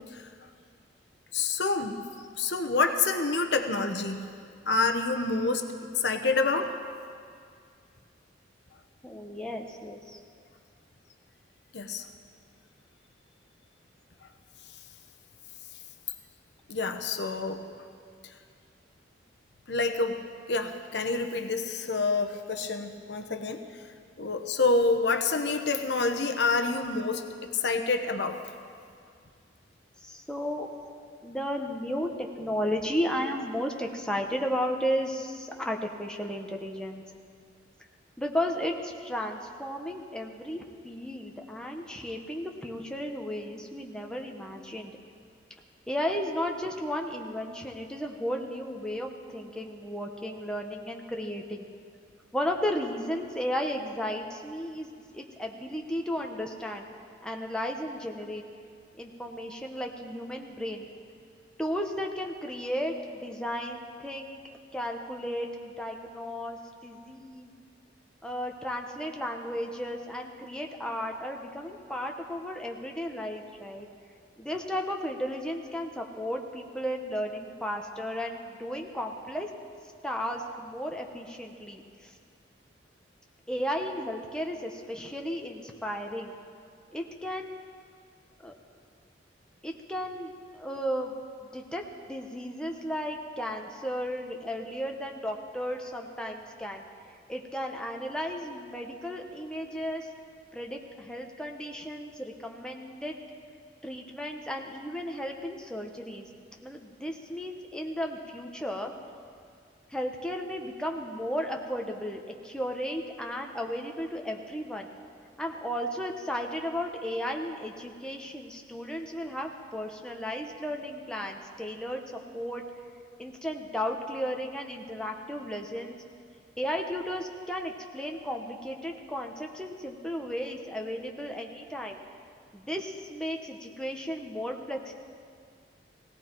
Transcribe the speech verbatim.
So, so what's a new technology are you most excited about? Oh, yes, yes. Yes. Yeah. So, like, uh, yeah. Can you repeat this uh, question once again? Uh, So, what's a new technology are you most excited about? So, the new technology I am most excited about is artificial intelligence because it's transforming every field and shaping the future in ways we never imagined. A I is not just one invention, it is a whole new way of thinking, working, learning, and creating. One of the reasons A I excites me is its ability to understand, analyze, and generate information like a human brain. Tools that can create, design, think, calculate, diagnose disease, uh, translate languages, and create art are becoming part of our everyday lives, right? This type of intelligence can support people in learning faster and doing complex tasks more efficiently. A I in healthcare is especially inspiring. It can uh, it can uh, detect diseases like cancer earlier than doctors sometimes can. It can analyze medical images, predict health conditions, recommended treatments, and even help in surgeries. Well, this means in the future healthcare may become more affordable, accurate, and available to everyone. I'm also excited about A I in education. Students will have personalized learning plans, tailored support, instant doubt clearing, and interactive lessons. A I tutors can explain complicated concepts in simple ways available anytime. This makes education more flexible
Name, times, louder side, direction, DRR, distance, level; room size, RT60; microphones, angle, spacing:
voice 1, 1.3-2.0 2.4-4.3 4.7-5.6 5.9-6.8 11.7-12.1 16.7-17.6 19.7-20.2 20.5-23.8 24.2-28.4, left 3 dB, 65° left, 6 dB, 1.0 m, -27 dB
voice 2, 9.0-10.2 30.0-30.7 31.2-37.0 38.2-45.0 45.9-51.7 52.3-56.9 57.2-58.4 59.0-60.8 61.6-64.4 64.7-67.5 68.2-73.9 74.4-79.5 80.0-82.1 83.5-86.3 86.9-87.6 88.4-88.5 89.6-91.1 91.5-96.9 97.3-100.1 100.5-103.2 103.8-106.3 106.6-108.9 109.9-114.9 115.4-122.6 123.2-126.0 126.6-132.0 132.5-134.9, equal, 5° left, 1 dB, 1.0 m, -34 dB
18.0 x 17.5 x 4.5 m, 2.2 s
head